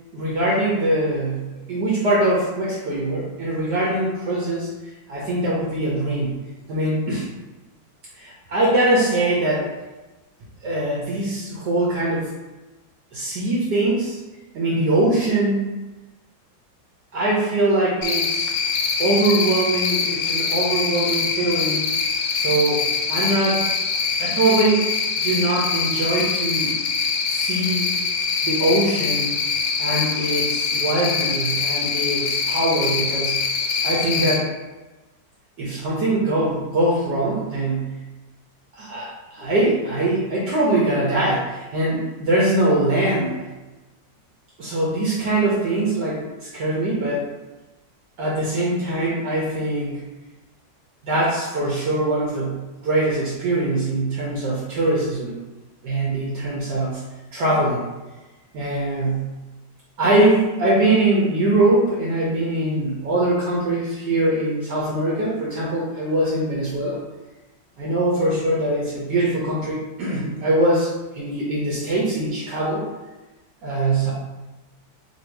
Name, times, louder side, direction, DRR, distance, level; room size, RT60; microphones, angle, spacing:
voice 1, 0.1-4.7 5.1-6.4 6.7-7.3 8.1-9.7 10.6-12.3 13.1-14.2 14.5-15.7 17.1-18.5 19.0-21.8 22.3-23.7 24.2-24.9 25.2-26.7 27.2-27.9 28.4-29.4 29.8-33.4 33.8-34.5 35.6-38.0 38.7-43.4 44.6-47.3 48.2-50.0 51.0-55.3 55.8-57.0 57.3-57.8 58.5-59.3 60.0-67.0 67.8-72.8 73.6-74.1, right 1 dB, 70° right, -5 dB, 1.4 m, -22 dB
Cricket, 18.0-34.4, left 5 dB, 80° left, 1.2 m, -24 dB
3.4 x 2.7 x 4.4 m, 1.1 s
omnidirectional pair, 2.0 m